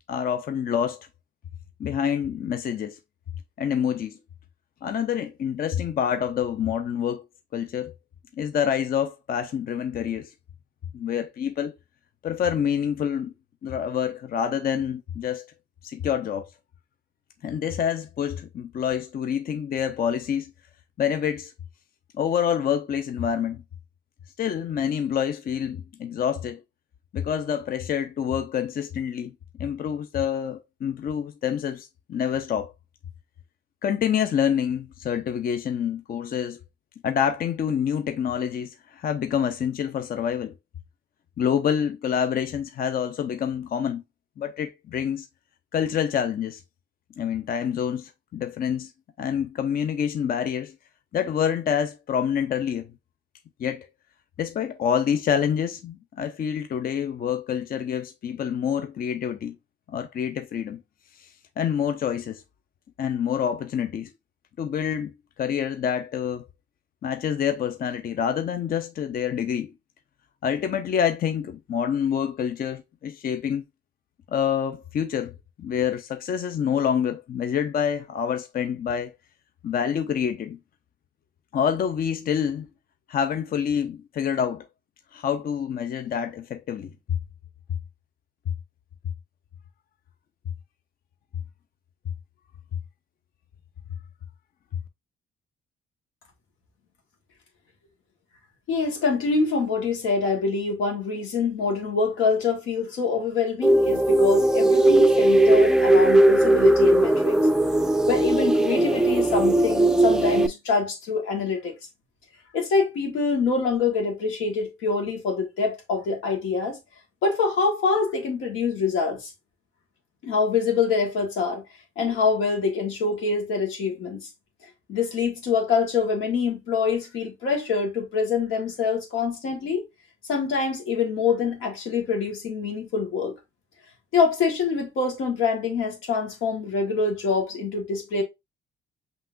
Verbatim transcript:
are often lost behind messages and emojis. Another interesting part of the modern work culture is the rise of passion driven careers, where people prefer meaningful ra- work rather than just secure jobs. And this has pushed employees to rethink their policies, benefits, overall workplace environment. Still, many employees feel exhausted because the pressure to work consistently improves the improves themselves never stop. Continuous learning, certification courses, adapting to new technologies have become essential for survival. Global collaborations has also become common, but it brings cultural challenges. I mean, time zones, difference, and communication barriers that weren't as prominent earlier. Yet, despite all these challenges, I feel today work culture gives people more creativity or creative freedom and more choices and more opportunities to build career that uh, matches their personality rather than just their degree. Ultimately, I think modern work culture is shaping a future where success is no longer measured by hours spent by value created. Although we still haven't fully figured out how to measure that effectively. Yes, continuing from what you said, I believe one reason modern work culture feels so overwhelming is because everything is centered around visibility and metrics, where even creativity is something sometimes judged through analytics. It's like people no longer get appreciated purely for the depth of their ideas, but for how fast they can produce results, how visible their efforts are, and how well they can showcase their achievements. This leads to a culture where many employees feel pressure to present themselves constantly, sometimes even more than actually producing meaningful work. The obsession with personal branding has transformed regular jobs into display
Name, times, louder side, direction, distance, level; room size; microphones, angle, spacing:
voice 1, 0.1-1.1 1.8-3.0 3.6-4.2 4.8-7.2 7.5-7.9 8.4-10.3 10.9-11.8 12.2-13.3 13.6-15.4 15.8-16.5 17.4-20.5 21.0-21.5 22.2-23.6 24.4-26.6 27.1-29.3 29.6-32.7 33.8-36.6 37.0-40.5 41.4-44.0 44.4-45.3 45.7-46.6 47.2-48.9 49.2-50.7 51.1-52.9 53.6-53.9 54.4-59.6 59.9-60.8 61.2-61.3 61.6-62.4 63.0-64.1 64.6-65.1 65.4-66.5 67.0-69.7 70.4-73.6 74.3-79.1 79.6-80.6 81.5-82.7 83.1-84.6 85.1-86.9, left 8 dB, 50° left, 0.5 m, -27 dB
voice 2, 98.7-107.4 108.1-111.7 112.5-116.8 117.2-119.3 120.2-121.6 122.0-124.3 124.9-129.8 130.3-133.3 134.1-138.2, left 5 dB, 90° left, 1.5 m, -25 dB
sound 1, 103.6-110.5, right 1 dB, 5° right, 0.4 m, -18 dB
5.7 x 3.0 x 2.5 m
cardioid pair, 90°, 20 cm